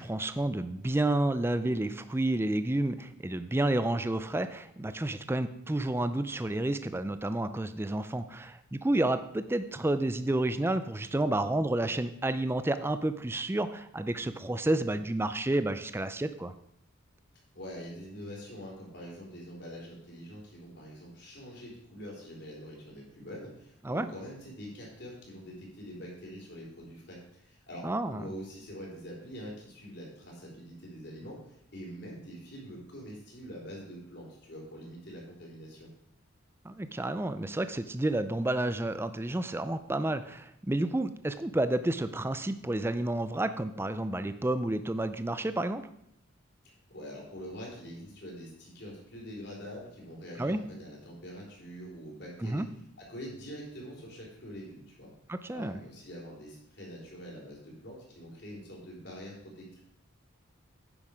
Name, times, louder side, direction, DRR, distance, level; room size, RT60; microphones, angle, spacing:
voice 1, 0.0-16.5 23.8-24.1 27.8-28.2 36.6-45.9 50.4-50.6 52.4-52.7 55.3-55.8, right 1 dB, 10° right, 11 dB, 0.4 m, -30 dB
voice 2, 17.5-35.9 46.9-52.6 53.0-55.1 55.5-59.8, equal, 55° left, -3 dB, 3.9 m, -45 dB
9.9 x 7.3 x 5.0 m, 0.75 s
head